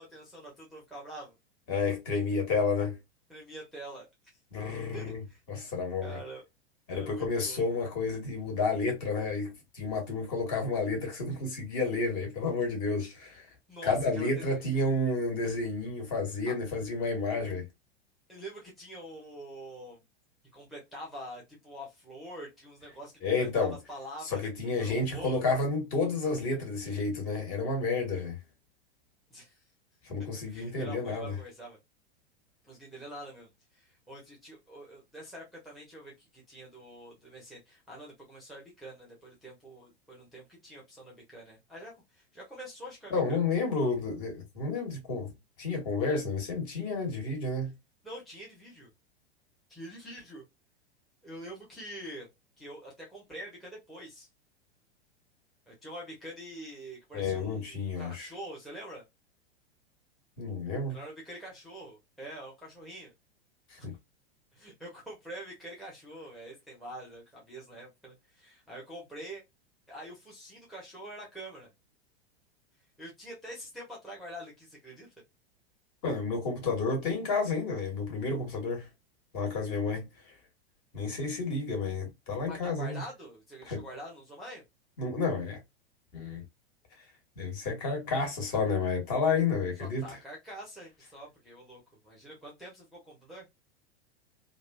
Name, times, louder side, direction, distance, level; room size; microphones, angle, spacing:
voice 1, 0.0-1.3 3.3-4.1 4.9-5.4 6.0-6.4 6.9-7.7 13.7-14.6 16.5-16.6 18.3-20.0 20.5-24.5 24.8-25.4 29.3-29.6 30.5-31.8 32.6-43.4 48.0-48.9 49.7-50.4 51.2-52.3 52.6-54.3 55.7-59.0 60.9-63.1 63.8-63.9 64.5-69.4 69.9-71.7 73.0-75.1 82.4-84.6 89.8-93.5, right 1 dB, ahead, 0.8 m, -45 dB
voice 2, 1.7-3.0 4.5-5.2 5.5-6.2 6.9-13.4 13.8-17.6 23.2-23.7 24.2-28.4 30.0-31.3 43.1-45.3 45.6-47.7 57.1-58.3 60.4-61.0 63.7-63.9 76.0-78.8 79.3-80.0 80.9-83.0 83.7-83.8 85.0-85.6 86.1-86.4 87.4-90.0, left 3 dB, 35° left, 1.5 m, -30 dB
3.0 x 2.4 x 2.2 m
figure-of-eight pair, 95°, 32 cm